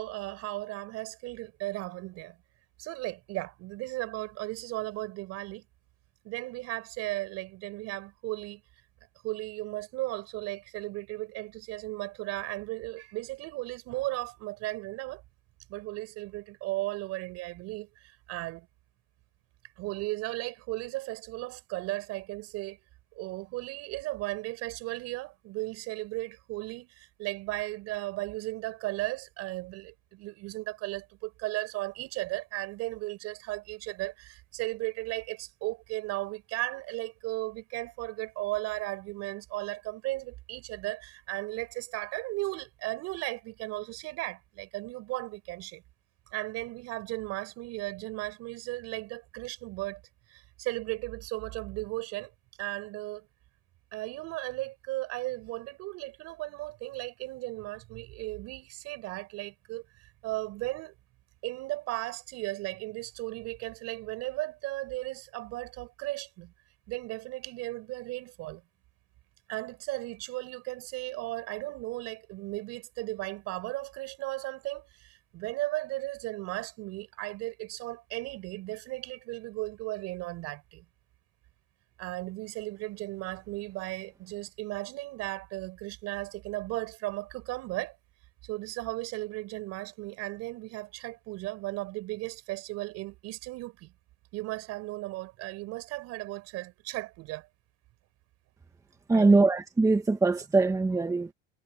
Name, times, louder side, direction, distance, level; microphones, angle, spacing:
voice 1, 0.0-2.4 2.8-5.6 6.2-8.6 9.2-15.2 15.7-18.7 19.8-22.8 23.1-45.8 46.3-50.0 50.3-52.3 52.6-53.3 53.9-60.9 61.4-66.5 66.9-68.6 69.5-80.8 82.0-88.0 88.4-93.9 94.3-97.5 99.1-99.5, right 19 dB, 50° right, 6.6 m, -36 dB
voice 2, 99.1-101.3, right 3 dB, 10° right, 1.5 m, -22 dB
supercardioid pair, 135°, 32 cm